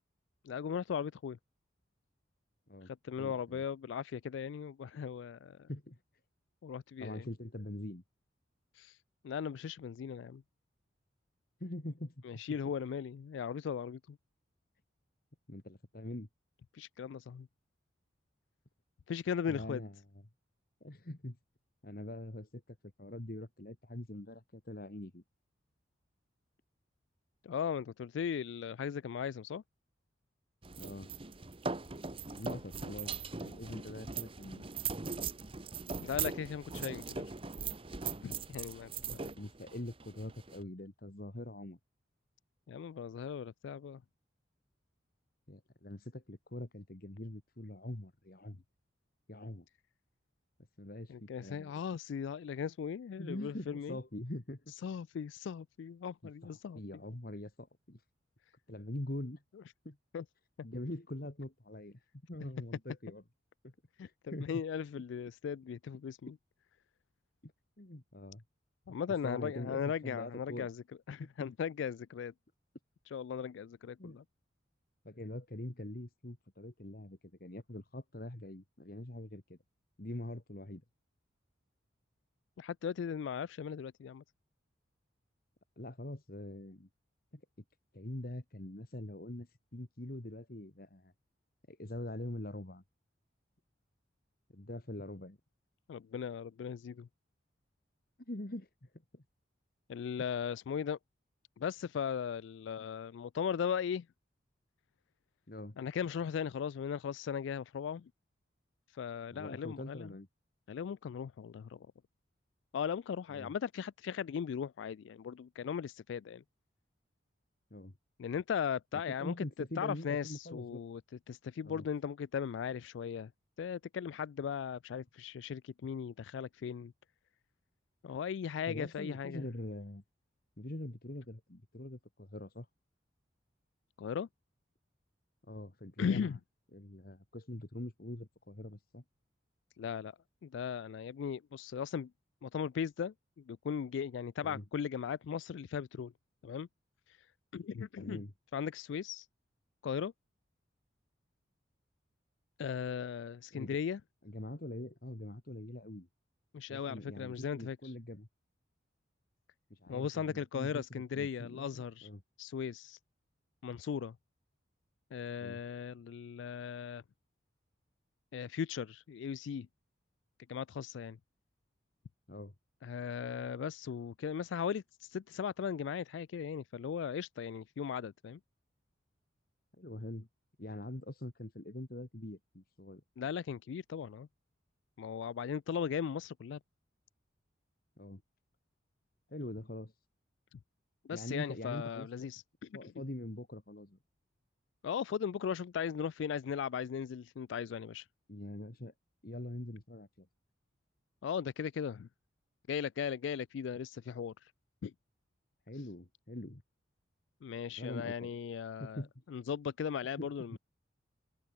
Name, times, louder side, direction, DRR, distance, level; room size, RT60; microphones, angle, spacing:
voice 1, 0.4-1.4 2.9-5.7 6.6-7.2 8.8-9.0 9.2-10.4 12.2-14.2 16.7-17.5 19.1-19.8 27.4-29.6 36.0-37.3 38.2-39.3 42.7-44.0 51.1-54.0 54.8-56.8 60.1-60.2 64.0-66.3 68.9-70.8 71.1-72.3 73.1-74.2 82.6-84.2 95.9-97.1 99.9-101.0 101.6-104.1 105.8-108.1 108.9-110.1 110.7-111.9 112.7-116.4 118.2-119.3 119.8-121.0 121.3-123.3 123.6-126.9 128.0-129.5 134.0-134.3 136.0-136.4 139.8-140.1 140.4-142.1 142.4-143.1 143.5-146.1 146.4-146.7 147.1-147.2 147.5-148.2 148.5-149.3 149.8-150.1 152.6-154.0 156.5-157.8 159.9-162.1 162.4-163.0 163.6-164.2 165.1-167.0 168.3-169.7 170.5-171.2 172.8-178.4 183.2-184.3 185.0-186.6 191.1-192.9 194.8-198.1 201.2-202.1 202.7-204.5 204.8-204.9 207.4-209.0 209.3-210.6, left 7 dB, 75° left, 0.3 m, -38 dB
voice 2, 3.2-3.6 5.7-6.0 7.0-8.0 11.6-12.1 15.5-16.3 19.5-20.0 20.8-21.4 21.8-25.2 30.8-31.1 32.3-34.7 38.9-41.8 45.5-48.6 49.3-49.7 50.8-51.7 53.2-54.7 56.2-58.0 58.7-59.4 59.9-60.0 60.6-62.0 62.3-63.2 63.6-63.7 64.0-64.6 67.4-67.5 67.8-68.4 68.9-70.7 71.2-71.3 74.0-74.2 75.1-79.6 80.0-80.8 85.8-86.9 87.3-87.4 87.9-91.1 91.7-92.8 94.5-95.4 98.2-99.2 105.5-105.8 109.3-110.3 113.3-113.5 117.7-117.9 118.9-120.8 121.6-121.8 128.7-130.0 130.6-132.7 135.4-136.4 136.7-139.0 144.4-144.6 148.0-148.3 153.5-153.8 154.2-156.1 156.7-158.3 159.7-160.8 161.1-162.2 165.4-165.6 172.3-172.5 179.8-180.3 180.6-183.0 188.0-188.2 189.3-189.9 191.1-192.3 192.7-194.0 198.3-198.9 199.2-200.3 205.7-206.6 207.7-208.3 208.8-209.2 210.2-210.6, left 1 dB, 50° left, 1.8 m, -44 dB
sound 1, 30.6-40.6, right 5 dB, 30° right, 1.1 m, -40 dB
open air
head